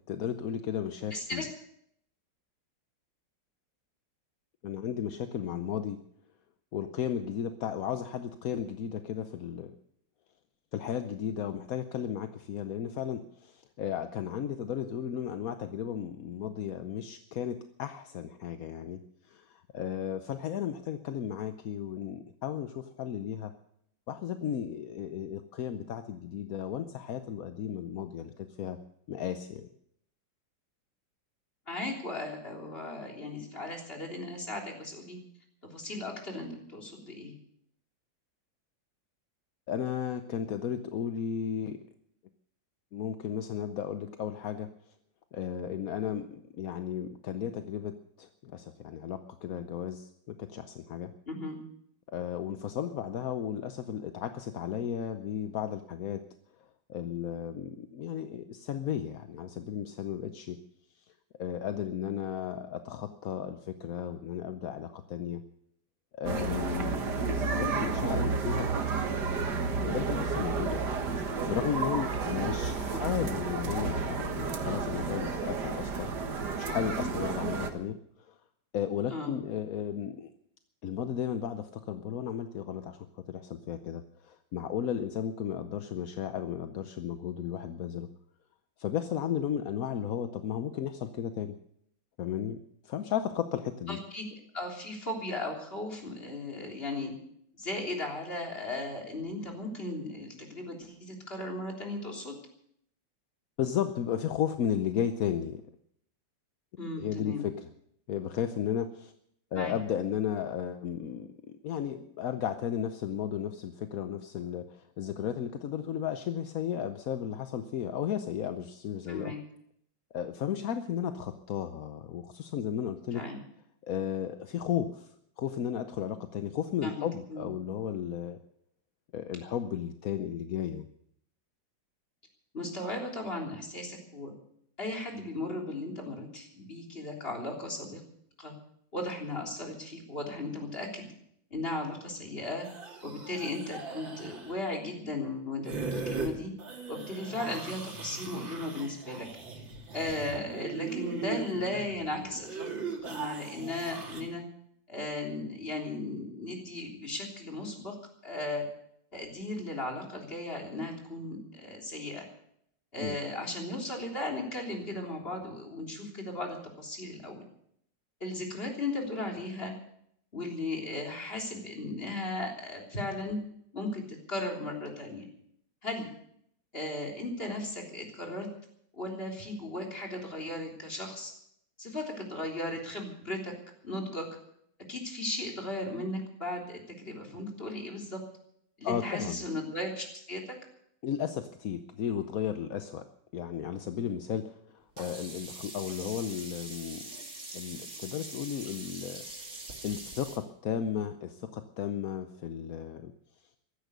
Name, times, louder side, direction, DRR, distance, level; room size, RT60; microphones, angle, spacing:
voice 1, 0.1-1.5 4.6-6.0 6.7-9.7 10.7-19.0 19.2-23.5 24.1-28.8 29.1-29.7 39.7-41.8 42.9-44.7 45.3-51.1 52.1-56.2 56.9-60.6 61.4-65.4 66.1-68.7 69.9-70.8 71.4-76.1 76.6-78.3 78.7-80.3 80.8-88.1 88.8-91.6 92.2-92.6 92.8-94.0 103.6-105.6 107.0-107.7 108.1-109.1 109.5-111.3 111.6-119.3 120.1-123.2 123.8-125.1 125.4-128.4 129.1-130.8 163.0-163.2 188.8-189.5 191.0-193.0 193.3-197.1 197.5-199.2 199.8-203.1, left 9 dB, 60° left, 8 dB, 1.0 m, -34 dB
voice 2, 1.1-1.5 31.7-35.2 35.6-37.3 51.3-51.6 72.3-73.0 79.1-79.3 93.9-94.3 94.5-97.1 97.6-102.4 106.8-107.5 109.6-109.7 119.1-119.4 123.1-123.4 126.8-127.5 132.5-134.3 134.8-138.0 138.4-138.5 138.9-141.1 141.5-142.7 143.0-146.5 146.9-149.3 149.9-152.7 153.0-154.4 154.9-158.0 158.2-158.6 159.1-162.3 162.9-167.4 168.2-169.7 170.3-173.4 173.7-175.3 175.8-176.1 176.7-178.5 178.9-181.3 181.8-183.5 183.8-184.3 184.9-188.2 188.8-190.5, left 2 dB, 30° left, 0 dB, 3.7 m, -36 dB
sound 1, 66.2-77.7, right 4 dB, 60° right, 2.0 m, -31 dB
sound 2, 142.7-144.5 145.7-146.3 146.6-154.2, right 5 dB, 75° right, 3.2 m, -39 dB
Sink (filling or washing), 195.0-200.4, right 2 dB, 40° right, 3.2 m, -43 dB
15.5 x 13.5 x 6.7 m, 0.70 s
omnidirectional pair, 2.1 m